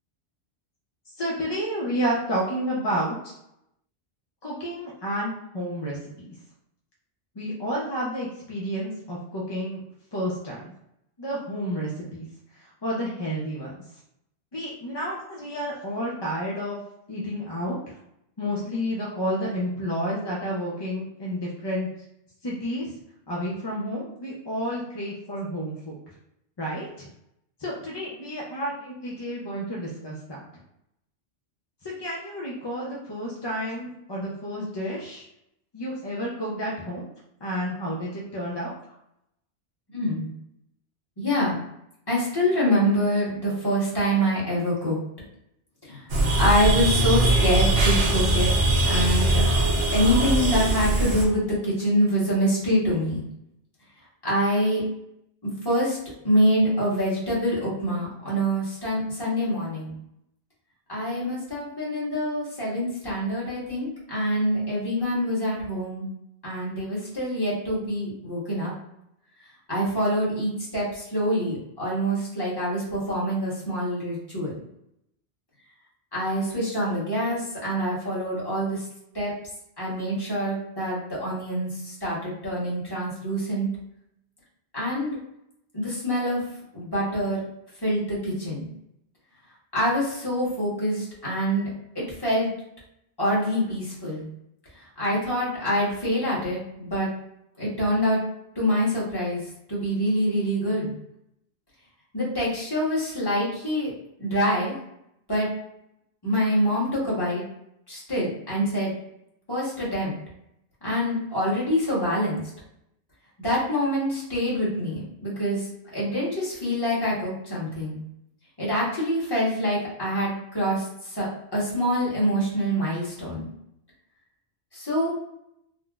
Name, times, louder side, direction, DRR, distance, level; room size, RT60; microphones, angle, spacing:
voice 1, 1.2-3.3 4.4-6.0 7.4-9.8 10.1-10.6 11.2-12.3 12.6-13.8 14.5-16.8 17.1-17.9 18.4-21.9 22.4-22.9 23.3-25.9 26.6-27.1 27.6-30.4 31.8-35.2 35.7-37.0 37.4-38.7, equal, 40° left, -5 dB, 0.3 m, -30 dB
voice 2, 39.9-40.3 41.2-41.6 42.1-45.0 45.8-46.0 46.4-48.5 48.8-49.4 49.9-53.2 54.2-54.8 55.4-56.0 56.2-59.9 60.9-66.0 66.4-68.7 69.7-74.6 76.1-78.8 79.1-79.3 79.8-83.7 84.7-85.2 85.7-86.4 86.7-87.4 87.8-88.7 89.7-91.7 91.9-92.5 93.2-94.2 95.0-97.1 97.6-98.2 98.5-99.4 99.7-100.9 102.1-103.9 104.2-104.8 105.3-105.5 106.2-107.4 107.9-108.9 109.5-110.1 110.8-112.4 113.4-115.7 115.9-118.0 118.6-121.3 121.5-123.5 124.7-125.1, equal, 25° left, -7 dB, 1.1 m, -25 dB
sound 1, 46.1-51.2, right 1 dB, 65° right, 0.9 m, -21 dB
3.8 x 2.1 x 2.3 m, 0.79 s
omnidirectional pair, 1.1 m